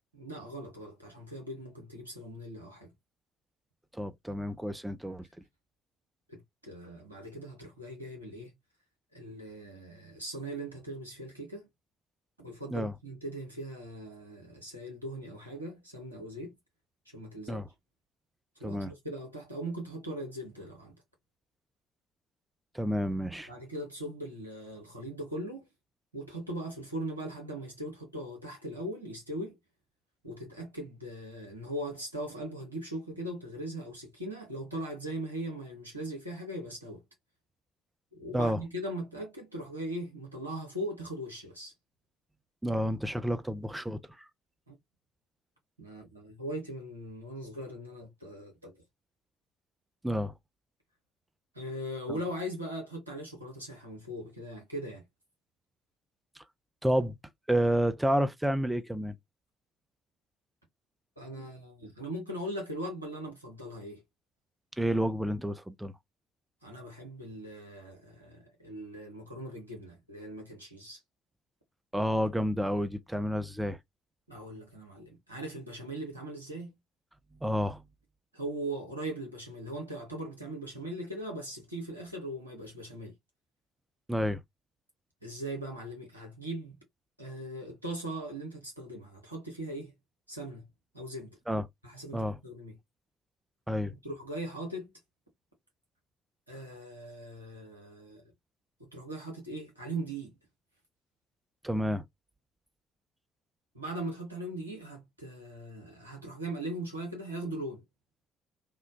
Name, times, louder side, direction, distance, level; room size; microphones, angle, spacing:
voice 1, 0.1-2.9 6.3-8.5 9.1-11.7 12.4-16.5 17.1-17.6 18.6-20.9 23.5-25.7 26.1-29.6 30.2-37.0 38.1-41.7 44.7-44.8 45.8-48.7 51.5-55.0 61.2-64.0 66.6-71.0 74.3-76.7 78.3-83.1 85.2-86.8 87.2-89.9 90.3-90.7 90.9-91.4 91.8-92.8 94.0-94.9 96.5-98.2 98.8-100.3 103.7-107.8, right 1 dB, 90° right, 1.0 m, -40 dB
voice 2, 3.9-5.3 12.7-12.9 17.5-17.7 18.6-18.9 22.7-23.5 38.3-38.6 42.6-44.3 50.0-50.3 52.1-52.2 56.8-57.1 57.5-59.2 64.8-65.9 71.9-73.8 77.4-77.8 84.1-84.4 91.5-91.6 92.1-92.4 93.7-93.9 101.6-102.0, equal, 10° right, 0.5 m, -30 dB
3.5 x 2.3 x 2.5 m
figure-of-eight pair, 45°, 0 cm